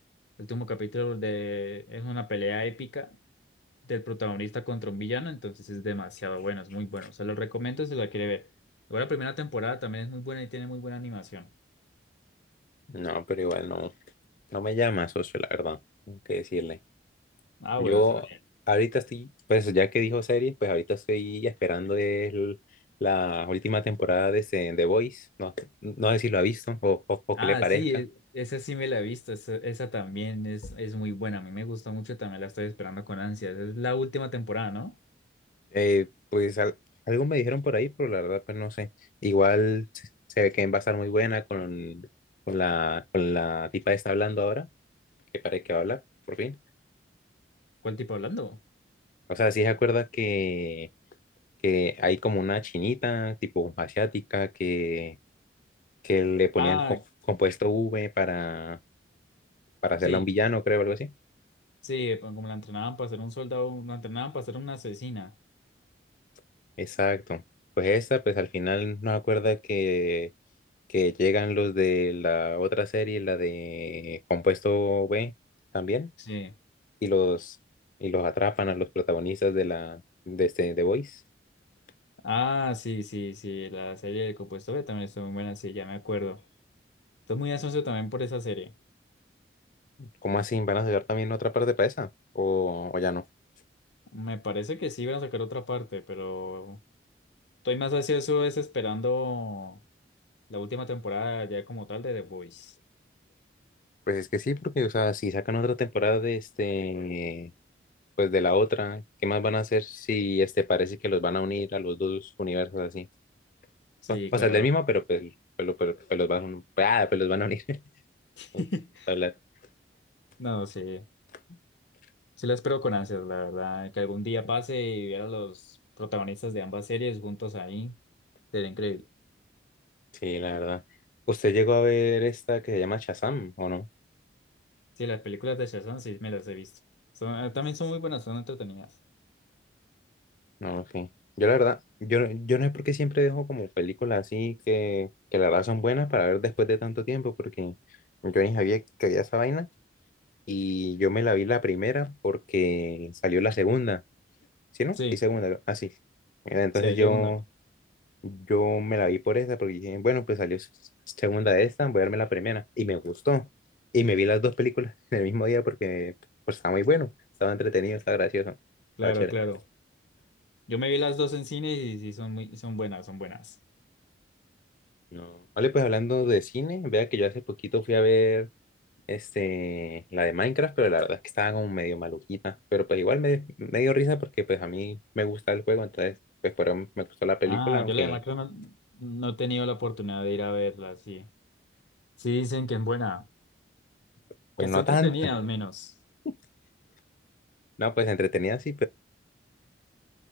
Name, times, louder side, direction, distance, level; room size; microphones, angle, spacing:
voice 1, 0.4-3.2 3.8-8.5 8.9-11.5 17.6-18.0 27.4-28.1 28.3-35.0 47.8-48.6 56.6-57.0 60.0-60.2 61.8-65.3 76.3-76.5 82.2-86.4 87.3-88.7 94.1-96.8 97.6-99.8 100.5-102.7 114.0-114.7 118.4-119.1 120.4-121.0 121.5-121.6 122.4-127.9 128.5-129.0 135.0-136.7 137.2-138.9 155.0-155.1 156.7-157.3 169.0-169.6 170.7-173.5 187.5-191.3 192.2-193.3 194.6-195.9, left 3 dB, 85° left, 0.8 m, -31 dB
voice 2, 12.9-13.9 14.5-15.8 16.1-16.8 17.8-18.2 18.7-22.6 23.0-27.8 35.7-36.7 37.1-38.9 39.2-40.0 40.4-42.1 42.5-44.7 45.4-46.0 46.3-46.6 49.3-50.9 51.6-55.2 56.0-57.0 57.3-58.8 59.8-61.1 66.8-67.4 67.8-70.3 70.9-75.3 75.7-76.1 77.0-77.6 78.0-80.0 80.3-81.2 90.0-92.1 92.4-93.2 104.1-107.5 108.2-113.1 114.1-115.3 115.6-117.8 119.1-119.3 130.2-130.8 131.3-133.9 140.6-141.1 141.4-147.7 148.2-149.7 150.5-154.0 154.8-155.9 156.5-157.4 158.2-160.7 161.2-163.5 163.9-166.1 166.5-167.1 167.4-168.5 169.0-169.3 175.1-177.4 177.7-178.5 179.1-186.2 186.4-188.2 194.6-195.1 196.3-196.4 197.8-198.9, left 3 dB, 45° left, 0.4 m, -26 dB
4.3 x 2.4 x 3.1 m
head